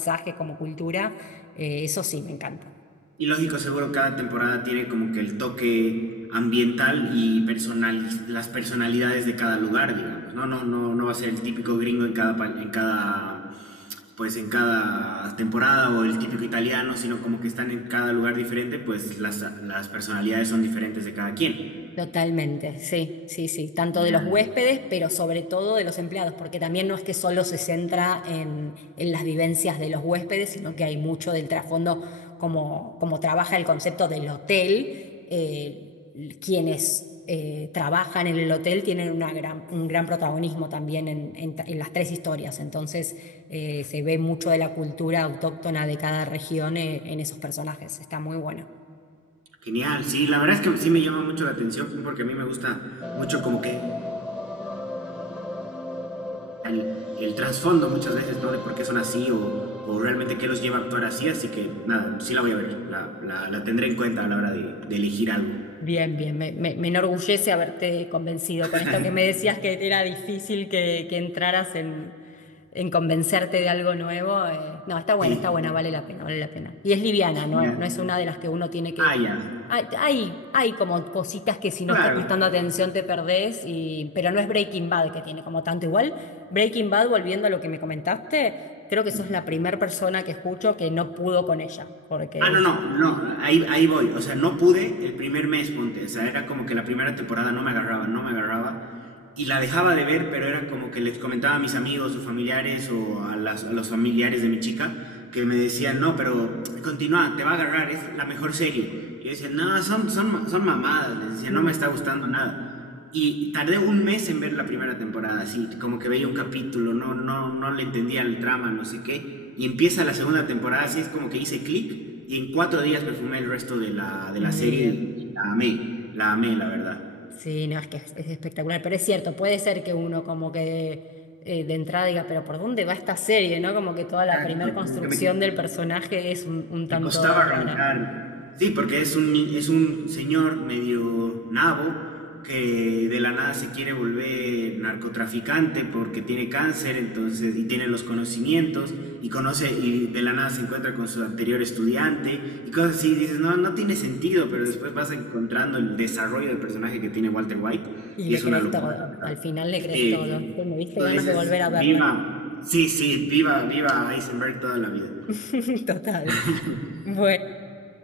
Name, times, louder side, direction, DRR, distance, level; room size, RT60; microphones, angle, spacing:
voice 1, 0.0-2.6 22.0-35.0 35.3-35.9 36.1-37.0 37.3-48.7 65.8-72.1 72.7-79.1 79.7-88.6 88.9-92.6 111.5-111.7 124.4-125.0 127.4-131.0 131.5-137.8 158.2-162.0 165.3-166.6 167.0-167.4, left 4 dB, 35° left, 11 dB, 0.5 m, -25 dB
voice 2, 3.2-6.0 6.3-13.4 13.7-13.8 14.2-21.7 23.9-24.3 49.6-52.8 53.1-53.9 56.6-56.9 57.2-65.6 68.6-69.1 75.2-75.4 77.5-77.8 79.0-79.5 81.9-82.3 89.1-89.2 92.4-98.8 99.4-106.6 106.8-112.6 113.1-119.3 119.6-122.0 122.3-125.0 125.4-125.8 126.1-127.0 134.3-135.2 136.9-138.1 138.6-142.0 142.4-158.9 159.2-159.3 159.8-160.4 161.0-162.2 162.6-165.1 166.3-166.9, right 1 dB, 80° right, 5 dB, 1.9 m, -24 dB
sound 1, 53.0-65.1 65.4-65.5 65.8-65.9 66.1-66.2, left 1 dB, 5° right, 1.2 m, -35 dB
27.5 x 12.0 x 9.2 m, 2.5 s
head